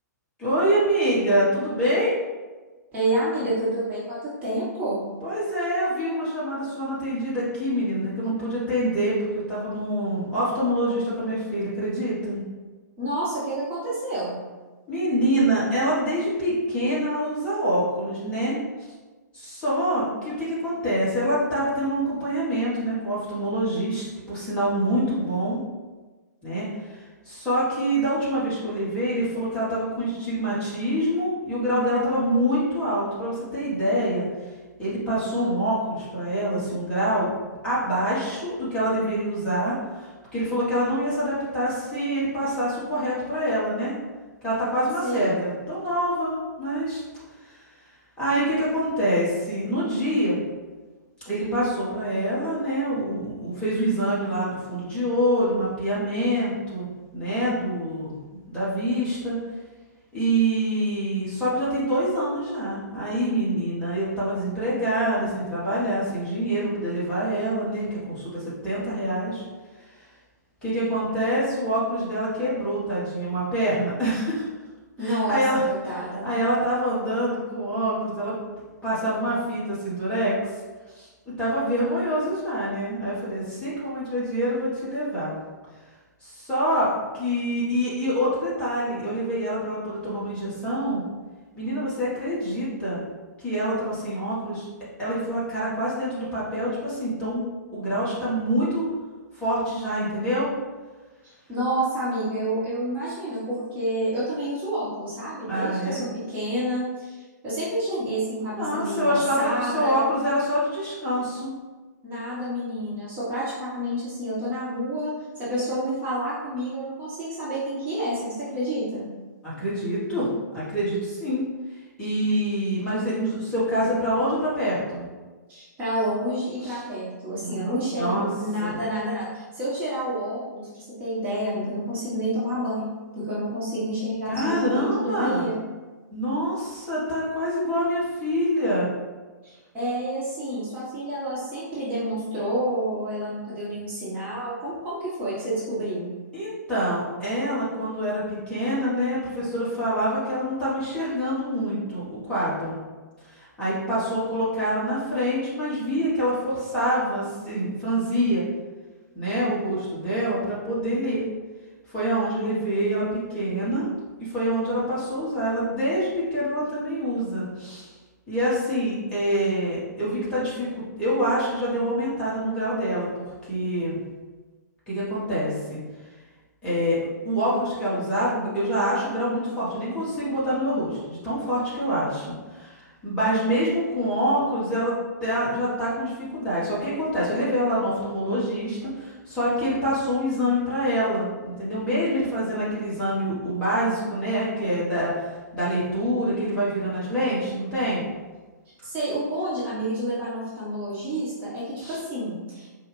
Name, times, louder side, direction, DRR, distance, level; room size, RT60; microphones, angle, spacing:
voice 1, 0.4-2.1 5.2-9.2 9.5-12.4 14.9-18.6 19.3-25.6 26.4-34.3 34.8-37.3 37.6-43.9 44.4-47.0 47.4-47.6 48.2-50.4 51.2-58.1 58.5-59.4 60.1-69.4 70.6-74.5 75.0-75.6 76.2-78.3 78.8-80.5 81.0-85.4 86.2-91.0 91.5-93.0 93.4-94.6 95.0-97.4 97.7-98.8 99.3-100.5 105.5-106.0 108.6-111.5 119.4-121.4 122.0-125.0 126.6-126.8 127.4-127.6 128.0-128.3 128.6-128.8 134.4-135.5 136.1-138.9 146.3-152.8 153.3-158.4 159.1-161.2 161.9-163.9 164.2-167.9 168.3-174.0 174.9-175.8 176.6-177.0 177.2-184.9 185.2-195.3 195.5-198.0 201.8-202.0, equal, 10° left, -10 dB, 1.4 m, -26 dB
voice 2, 2.9-5.0 13.0-14.3 45.0-45.4 75.0-76.3 101.5-107.1 107.4-110.1 112.0-119.1 125.5-135.6 139.4-146.1 198.8-202.7, right 1 dB, 15° right, -11 dB, 1.2 m, -29 dB
4.8 x 2.4 x 3.2 m, 1.3 s
figure-of-eight pair, 120°, 10 cm